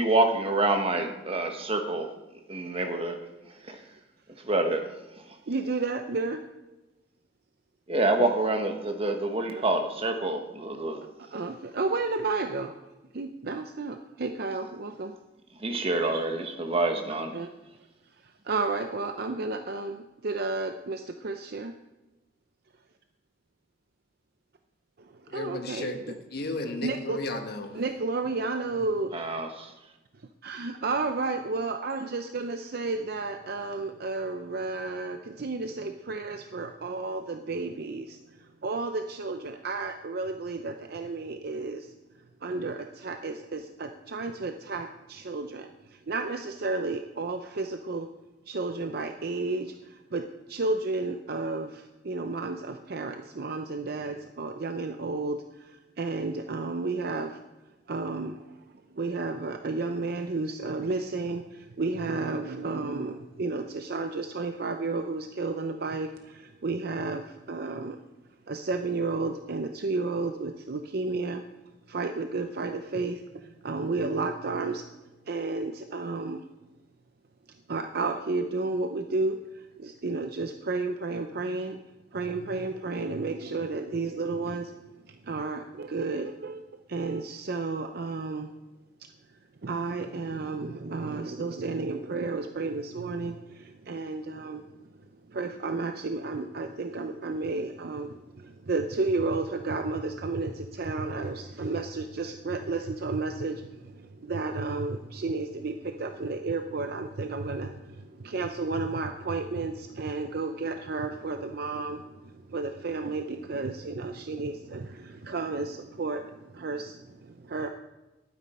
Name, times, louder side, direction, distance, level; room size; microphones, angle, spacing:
voice 1, 0.0-2.1 2.5-3.2 3.7-3.8 4.4-4.9 7.9-11.0 15.6-17.3 29.1-29.7, right 2 dB, 30° right, 1.2 m, -27 dB
voice 2, 5.5-6.4 8.2-8.3 9.6-9.7 11.3-12.7 13.1-15.1 16.0-16.2 17.3-17.5 18.4-21.7 25.2-25.9 26.8-27.2 27.7-29.3 30.4-41.9 42.4-48.1 48.5-57.4 57.9-58.4 58.9-68.0 68.5-71.4 71.9-74.8 75.3-76.4 77.7-81.8 82.1-84.7 85.1-88.5 89.6-94.7 95.3-117.7, right 3 dB, 60° right, 0.6 m, -32 dB
voice 3, 25.3-27.8, left 2 dB, 60° left, 1.4 m, -34 dB
12.0 x 9.5 x 4.3 m
head